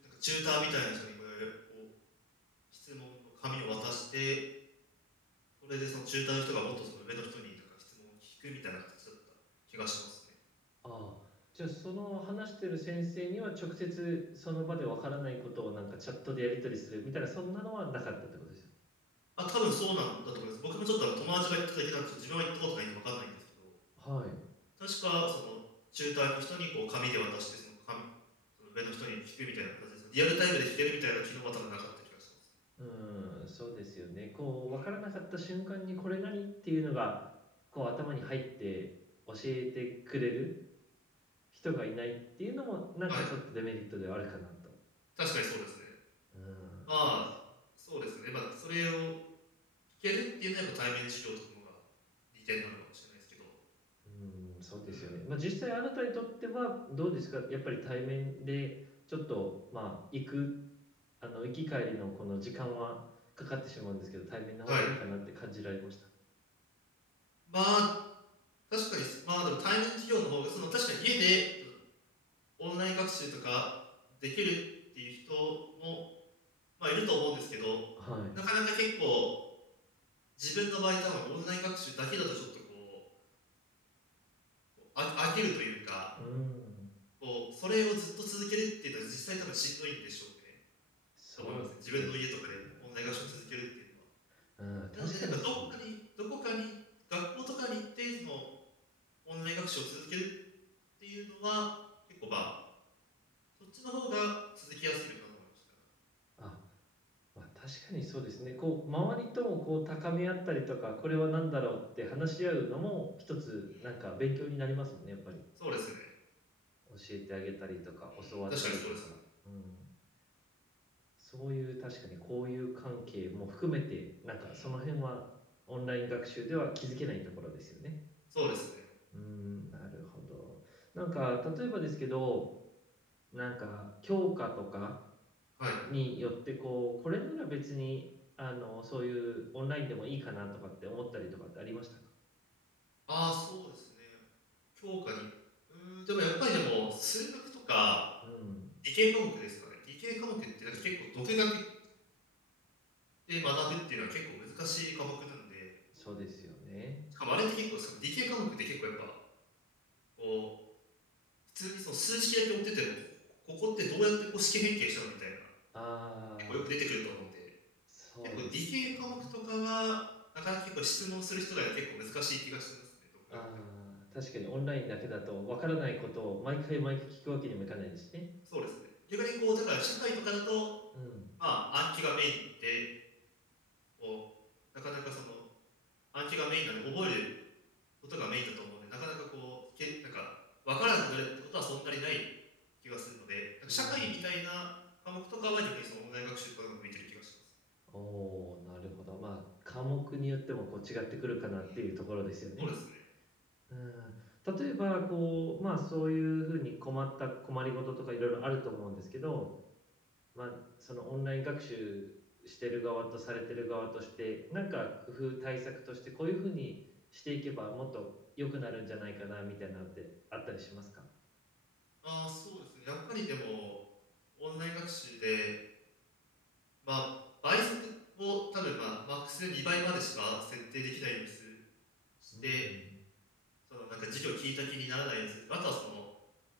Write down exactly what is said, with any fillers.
チューターみたいな人にこう質問の紙を渡して、これでそのチューターの人がもっとその上の人になんか質問を聞くみたいな形だった気がしますね。ああ、じゃあその話してる先生には直接その場でわからないことをなんかチャットでやり取りするみたいな、そんなのはなかったってことですよ。あ、多分そうなんだと思います。僕もちょっと友達が言ってたけど、自分は言ったことないんでわかんないんですけど、はい、確かそのチューターの人にこう紙で渡して、その紙その上の人に聞くみたいな形で、リアルタイムで聞けるみたいな機能は多分なかった気がします。うん、そうですよね。こう分からなかった瞬間にこれ何っていうのがこう頭に入って教えてくれる人がいないっていうのもなんかちょっとデメリットではあるかなと。確かにそうですね。うん、まあそうですね。まあそれを聞けるっていうのはやっぱ対面授業とかのが利点なのかもしれないですけど。うん、そうですよね。まあ実際あなたにとってはどうですか。やっぱり対面でちょっとまあ行くあの行き帰りのこの時間はかかってしまうんですけど、対面の方がいいかなって感じられました。はい、まあ確かに、まあでも対面授業の方がその確かに家でオンライン学習とかできるっていう人も、まあ、いると思うんですけど、はい、なかなか結構自分の場合多分オンライン学習だけだとちょっとこう飽きるというか、うん、こうそれをずっと続けるっていうのは実際多分しんどいんでしょうね。そう思います。自分の家とかでオンライン学習続けるっていうのは。うん、確かにどこかにどこかに学校とかに行ってそのオンライン学習を続けるっていうのは結構まあそっちの方が続きやすいかなと思いました。あ、まあ、確かにそうですね。こう周りともこう高め合ったりとか、これは何だろうって話し合うのも一つなんか勉強になりますもんね、やっぱり。そうですね。教えてあげたりとか教わったりとか。確かにそうです。うん。そういう確かにこういう関係も含めてなんかその辺はオンライン学習では気づけないところですよね。そうですね。うーん、なるほど。なんか例えばですけど、なんか教科とかによってこうこれなら別にあのそういうオンラインでもいいかなとかって思ったりとかってありましたか？ああ、そうですね。教科に、うーん、でもやっぱりでも数学とかうん。理系科目ですかね。理系科目ってなんか結構独学で学ぶっていうのは結構難しい科目なんで、そうですよね。しかもあれって結構その理系科目って結構やっぱこう普通にその数式だけ追っててもここってどうやってこう式変形したのみたいなあ結構よく出てくると思うんで、結構そうです理系科目とかはなかなか結構質問する人が結構難しい気がしますね、独学だと。ああ、確かにオンラインだけだとわからないことを毎回毎回聞くわけにもいかないですね。そうですね。逆にこうだから社会とかだとうん。まあ暗記がメインでこうなかなかその暗記がメインなんで覚えることがメインだと思うので、なかなかこうけなんか分からなくなるってことはそんなにない気がするので、なんか社会みたいな科目とかは逆にそのオンライン学習とかが向いてる気がします。おお、なるほど。まあ科目によってもこう違ってくるかなっていうところですよね。そうですね。うん、例えばこうまあそういうふうに困った困りごととかいろいろあると思うんですけど、まあそのオンライン学習してる側とされてる側としてなんか工夫対策としてこういうふうにしていけばもっと良くなるんじゃないかなみたいなのってあったりしますか？ああ、そうですね。やっぱりでもオンライン学習でまあ倍速を多分まあマックスでにばいまでしか設定できないようにするしうて、ん。そのなんか授業聞いた気にならないようにする。あとはその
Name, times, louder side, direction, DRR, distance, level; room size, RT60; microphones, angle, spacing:
voice 1, 0.2-1.9 2.8-4.4 5.7-7.5 8.0-9.1 9.7-10.2 19.5-23.3 23.6-23.7 24.8-25.6 25.9-28.0 28.6-31.9 43.1-43.2 45.2-45.9 46.9-47.2 47.8-49.1 50.0-51.8 52.4-52.8 53.4-53.5 54.9-55.1 64.7-64.8 67.5-67.9 68.7-71.7 72.6-73.6 74.2-74.6 74.9-76.0 76.8-77.8 78.4-79.3 80.4-83.0 84.9-86.1 87.2-90.5 91.4-93.6 94.9-95.9 96.3-96.7 97.1-98.4 99.3-100.3 101.0-101.7 102.2-102.5 103.7-105.4 115.6-116.0 118.1-119.0 124.5-124.6 128.3-128.8 135.6-135.8 143.1-144.2 144.8-145.2 145.7-147.3 147.7-148.0 148.8-151.6 153.3-155.7 157.1-159.1 160.2-160.5 161.5-163.1 163.6-165.4 166.5-167.5 168.3-170.0 170.3-172.8 173.3-173.6 178.5-178.7 179.1-180.7 181.4-182.8 184.0-184.2 184.7-185.4 186.1-187.2 188.1-190.2 190.6-191.2 191.5-192.2 192.8-194.6 195.0-197.2 202.6-202.7 222.0-223.7 224.4-225.5 226.9-227.0 227.4-227.9 228.2-231.5 232.2-232.6 233.7-236.0, left 2 dB, 80° left, -9 dB, 2.9 m, -35 dB
voice 2, 10.8-11.1 11.5-18.6 24.0-24.4 32.8-37.3 37.7-38.9 39.3-40.5 41.6-44.5 46.3-46.9 54.1-58.7 59.1-60.5 61.2-63.0 63.4-66.0 78.0-78.4 86.2-86.9 91.2-91.7 92.0-92.1 92.5-92.7 93.2-93.4 94.6-95.7 106.4-106.6 107.4-115.4 116.9-119.1 119.4-119.8 121.2-125.2 125.7-128.0 129.1-132.5 133.3-134.9 135.9-138.0 138.4-141.9 148.2-148.7 155.9-157.0 165.7-166.6 167.9-168.5 169.2-169.3 173.3-178.2 180.9-181.3 193.7-194.1 197.9-202.7 203.7-204.1 204.4-209.5 210.3-212.1 212.4-216.7 217.1-218.1 218.4-221.0 232.3-232.9, equal, ahead, -5 dB, 2.2 m, -39 dB
9.6 x 9.5 x 2.6 m, 0.83 s
head